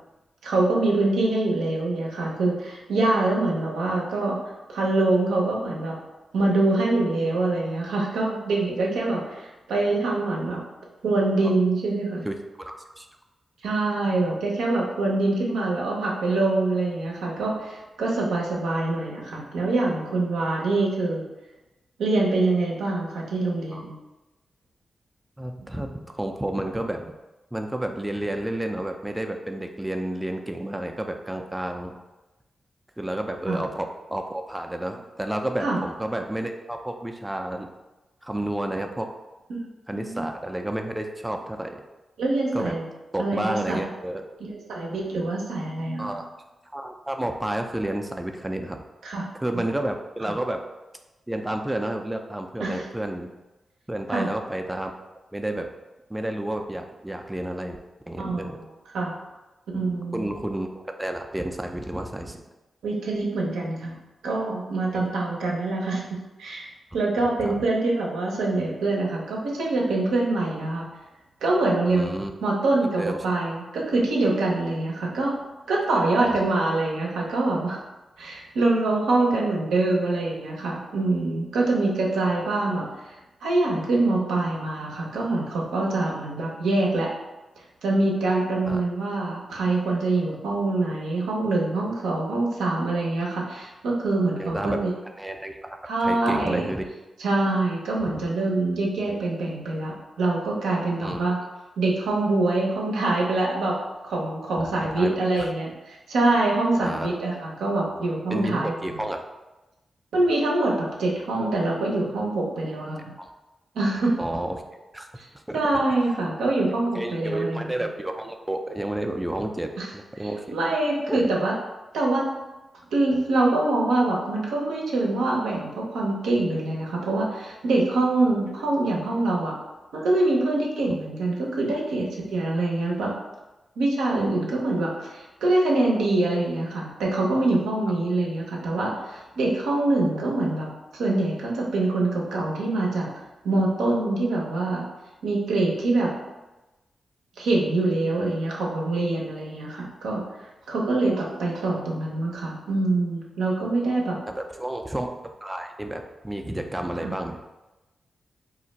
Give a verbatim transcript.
เขาก็มีพื้นที่ให้อยู่แล้วอย่างเงี้ยค่ะคือหญ้าก็เหมือนแบบว่าก็พันโรงเขาก็เหมือนแบบมาดูให้อยู่แล้วอะไรอย่างเงี้ยค่ะก็เด็กๆก็แค่แบบไปทำเหมือนแบบพรวนดินใช่ไหมคะ 就多大休息了。ใช่แบบแค่แค่แบบพรวนดินขึ้นมาแล้วเอาผักไปลงอะไรอย่างเงี้ยค่ะก็ก็สบายสบายหน่อยอะค่ะแล้วอย่างคุณวานี่คือเรียนเป็นยังไงบ้างคะที่โรงเรียนถ้าถ้าของผมมันก็แบบมันก็แบบเรียนเรียนเล่นเล่นเนาะแบบไม่ได้แบบเป็นเด็กเรียนเรียนเก่งมากเลยก็แบบกลางๆคือเราก็แบบเออเอาพอค่ะเอาพอผ่านแต่เนาะแต่เราก็แบบค่ะผมก็แบบไม่ได้ชอบพวกวิชาคำนวณนะครับพวกอืมคณิตศาสตร์อะไรก็ไม่ค่อยได้ชอบเท่าไหร่แล้วเรียนสายก็แบบตอะไรกบ้างอะไรคะสายเงี้ยเออเรียนสายวิทย์หรือว่าสายอะไรอะก็คะถ้าถ้ามปลายก็คือเรียนสายวิทย์คณิตครับค่ะคือมันก็แบบเราก็แบบเรียนตามเพื่อนเนอะเลือกตามเพื่อนอะไรเพื่อนเพื่อนไปแล้วก็ค่ะไปตามไม่ได้แบบไม่ได้รู้ว่าแบบอยากอยากเรียนอะไรอย่างอ๋อเงี้ยเออ ค่ะอืม คุณคุณกระแตล่ะเรียนสายวิทย์หรือว่าสายศิลป์วิทย์คณิตเหมือนกันค่ะก็มาตามๆกันนั่นแหละค่ะแล้วก็เป็นเพื่อนครับที่แบบว่าส่วนใหญ่เพื่อนนะคะก็ไม่ใช่จะเป็นเพื่อนใหม่นะคะก็เหมือนโรงเรียนอืมมอต้นกับเดิมใช่มอปลายก็คือที่เดียวกันอะไรอย่างเงี้ยค่ะก็ก็ต่อยอดกันมาอะไรอย่างเงี้ยค่ะก็แบบรวมรวมห้องกันเหมือนเดิมอะไรอย่างเงี้ยค่ะอืมก็จะมีกระจายบ้างแบบถ้าอย่างขึ้นมปลายมาค่ะก็เหมือนเขาก็จะเหมือนแบบแยกแหละ จะมีการประเมินอ่าว่าใครควรจะอยู่ห้องไหนห้องหนึ่งห้องสองห้องสามอะไรอย่างเงี้ยค่ะก็คือเหมือนเขาตามแบบก็เลยคะแนนอะไรอย่างเงี้ยป่ะแบบใช่ใครเก่งอะไรคือได้ใช่ก็เหมือนจะเริ่มแยกๆเป็นแบ่งๆไปละเราก็กลายเป็นแบอืมบว่าเด็กห้องบ๊วยห้องท้ายไปละแบบของของอ๋อสายวิทย์อะไรอย่างเงี้ยใช่ห้องสายวิทย์อ่าอะค่ะก็แบบอยู่ห้องท้ายเป็นมีทั้งหมดกี่ห้องอ่ะมันมีทั้งหมดแบบเจ็ดห้องแต่เราก็อยู่ห้องหกไปแล้วอะค่ะ อ๋อโอเค ใช่ค่ะก็อยู่ห้องโอเคหกไปแล้วยังไม่ได้เลย แบบอยู่ห้องโกะยังไม่ได้แบบอยู่ห้องเจ็ดยังโอเคไม่คือแต่ว่าแต่ว่าเราก็มองว่าแบบมันก็ไม่เชิงว่าแบ่งเพราะความเก่งหรืออะไรนะคะเพราะว่าเด็กห้องห้องอย่างห้องเราอ่ะมันก็จะมีเพื่อนที่เก่งเหมือนกันก็คือได้เกรดเฉลี่ยอะไรเงี้ยแบบวิชาอื่นๆก็เหมือนแบบก็ได้คะแนนดีอะไรอย่างเงี้ยค่ะแต่เขาก็ไม่อยู่ห้องนี้อะไรอย่างเงี้ยค่ะแต่ว่าเด็กห้องหนึ่งก็เหมือนแบบส่วนใหญ่ก็จะเป็นคนเก่าๆที่มาจากมอต้นที่แบบว่ามีเกรดที่แบบ เห็นอยู่แล้วอะไรเงี้ยของโรงเรียนอะไรเงี้ยค่ะก็เขาก็เลยแบบไปต่อตรงนั้นมั้งค่ะอืมเราก็ไม่ได้แบบแต่แบบช่วงช่วงปลายนี่แบบมีกิจกรรมอะไรบ้างไหมค่ะ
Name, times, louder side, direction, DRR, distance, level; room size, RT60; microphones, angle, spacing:
voice 1, 0.4-4.4 4.7-6.0 6.3-10.6 11.0-12.3 13.6-21.2 22.0-23.9 33.5-33.6 35.6-35.8 39.5-40.2 42.2-42.8 43.2-43.8 44.4-46.2 49.0-49.3 52.6-52.8 54.1-54.3 58.2-58.6 58.9-59.1 59.7-60.2 62.8-64.0 64.2-66.7 66.9-70.9 71.4-72.1 72.4-75.4 75.7-77.8 78.2-87.1 87.8-94.9 95.9-96.7 97.2-101.4 101.8-103.8 104.0-109.0 110.1-113.1 113.7-114.1 115.2-115.3 115.5-117.7 119.8-119.9 120.5-121.5 121.9-122.3 122.9-129.6 129.9-133.1 133.8-140.7 140.9-143.1 143.4-144.8 145.2-146.1 147.4-150.2 150.7-154.2 157.0-157.1, right 2 dB, 90° right, -2 dB, 0.5 m, -24 dB
voice 2, 12.2-13.1 23.7-23.8 25.4-27.1 27.5-32.0 33.0-37.7 38.2-39.1 39.9-41.8 42.5-42.8 43.1-44.3 46.0-46.3 46.7-48.8 49.4-50.6 51.3-53.3 53.9-54.9 55.3-55.7 56.1-57.8 58.1-58.6 60.1-62.4 64.9-65.1 67.2-67.6 71.9-72.3 73.0-73.2 75.9-76.0 88.7-88.8 94.4-94.8 95.1-96.8 98.0-98.2 101.0-101.2 104.6-105.5 106.8-107.2 108.3-109.2 113.2-113.3 114.2-115.1 115.3-115.6 116.9-120.5 121.1-121.3 123.1-123.2 130.9-131.0 137.9-138.0 154.3-157.4, right 1 dB, 15° right, 4 dB, 0.3 m, -31 dB
2.4 x 2.1 x 3.9 m, 1.1 s
supercardioid pair, 45°, 0 cm